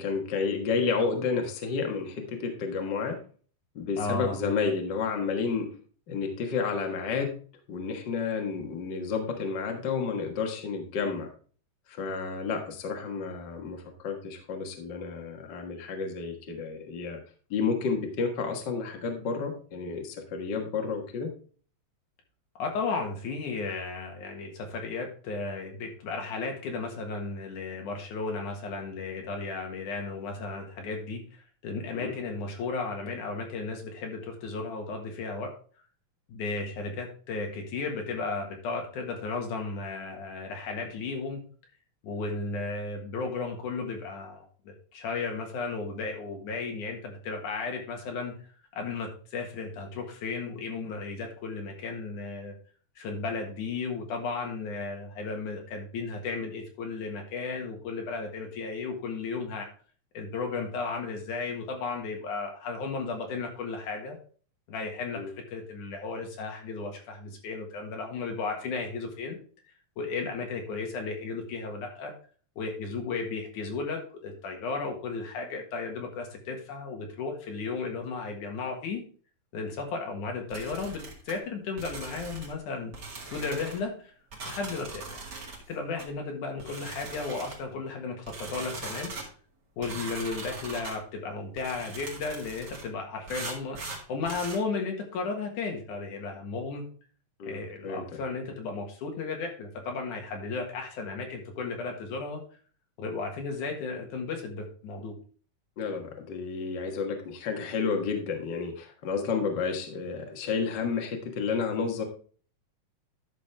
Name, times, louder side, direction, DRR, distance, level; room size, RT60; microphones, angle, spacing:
voice 1, 0.0-3.2 3.7-5.7 6.1-7.3 7.7-11.3 11.9-17.2 17.5-21.3 31.9-32.1 65.1-65.3 97.4-98.2 105.8-112.0, left 5 dB, 45° left, 3 dB, 1.7 m, -31 dB
voice 2, 4.0-4.4 22.6-35.5 36.3-41.4 42.0-48.3 48.7-52.6 53.0-59.7 60.1-64.2 64.7-65.2 65.5-69.4 70.0-72.1 72.6-79.0 79.5-82.9 83.3-84.1 84.5-85.2 85.7-89.1 89.8-93.8 94.1-96.8 97.4-102.4 103.0-105.1, left 4 dB, 80° left, 2 dB, 3.1 m, -34 dB
sound 1, 80.5-81.3 81.8-82.6 82.9-83.8 84.3-85.6 86.0-86.1 86.6-87.6 88.3-89.3 89.8-91.0 91.6-92.9 93.3-94.6, right 3 dB, 35° right, 2.3 m, -40 dB
11.0 x 6.3 x 3.4 m, 0.42 s
omnidirectional pair, 3.6 m